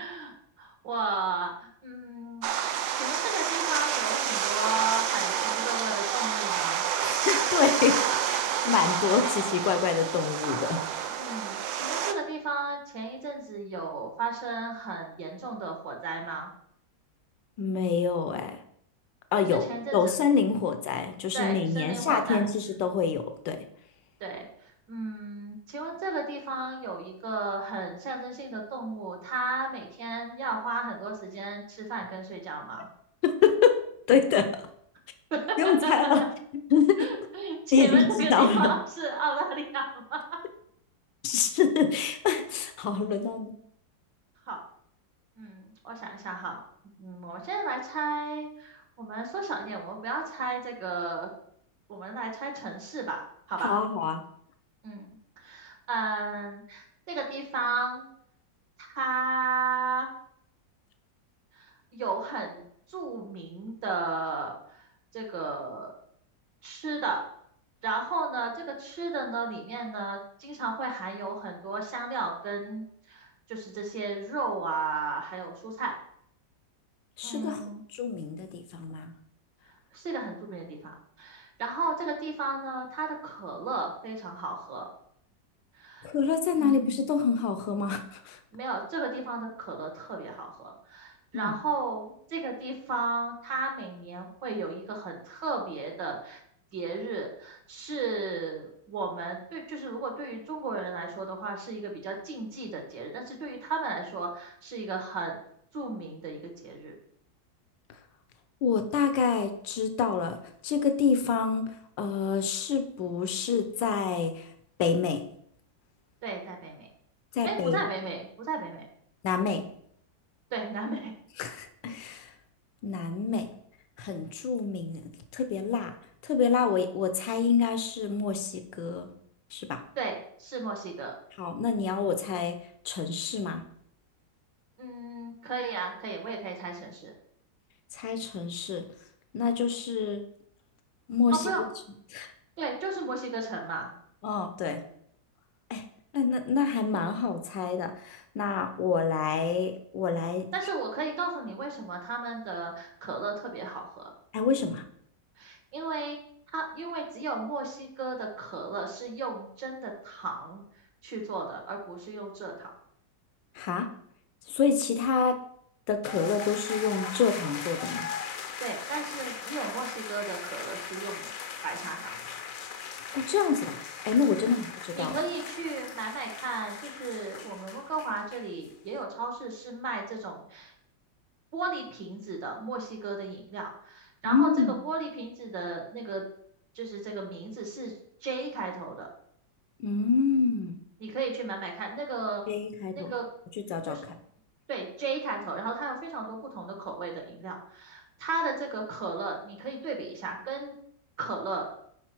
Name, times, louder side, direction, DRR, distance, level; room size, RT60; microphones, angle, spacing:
voice 1, 0.0-6.8 8.5-8.6 11.1-16.5 19.7-20.1 21.3-22.4 24.2-32.9 35.3-36.1 37.0-40.2 44.5-44.6 45.4-46.6 47.0-51.3 51.9-53.2 53.5-53.8 54.8-55.1 55.4-58.1 58.8-60.1 61.5-61.7 61.9-62.6 62.9-64.9 65.1-65.9 66.6-67.2 67.8-75.9 77.2-77.8 79.9-84.9 85.8-86.1 86.6-86.9 88.5-96.4 96.7-105.4 105.7-107.0 116.2-116.9 117.4-118.9 120.5-121.1 130.0-131.1 134.8-137.1 141.3-141.6 142.6-143.9 150.5-154.0 155.4-156.2 156.5-160.6 161.0-162.7 168.6-171.3 171.6-172.2 174.4-174.6 174.9-180.7 181.5-186.2 186.8-187.9 188.2-189.1 191.0-192.4 193.0-193.3 193.8-194.0 194.7-200.7 201.2-201.7, right 4 dB, 70° right, 3 dB, 2.1 m, -34 dB
sound 1, 2.4-12.1, right 10 dB, 90° right, 1.4 m, -29 dB
voice 2, 7.0-11.2 17.6-18.5 19.3-19.6 19.9-23.6 33.2-33.7 34.1-34.5 35.6-36.2 36.7-37.1 37.7-38.7 41.2-43.5 53.6-54.2 77.2-77.6 77.9-79.1 86.0-88.4 91.3-91.5 108.6-110.4 110.6-111.7 112.0-114.5 114.8-115.2 117.3-117.9 119.2-119.6 121.4-122.3 122.8-123.5 124.0-125.0 125.3-125.9 126.2-129.1 129.5-129.8 131.4-132.6 132.8-133.6 137.9-138.8 139.3-140.2 141.1-141.5 142.1-142.3 144.2-144.8 145.7-145.8 146.1-150.5 154.3-154.8 163.6-163.9 164.5-165.4 165.9-168.1 173.1-175.2 184.2-184.7 189.8-190.8 192.5-193.1 193.7-194.0, left 6 dB, 75° left, 9 dB, 1.5 m, -26 dB
sound 2, 166.0-178.7, left 7 dB, 60° left, 0.9 m, -39 dB
8.4 x 5.1 x 4.5 m, 0.66 s
omnidirectional pair, 2.0 m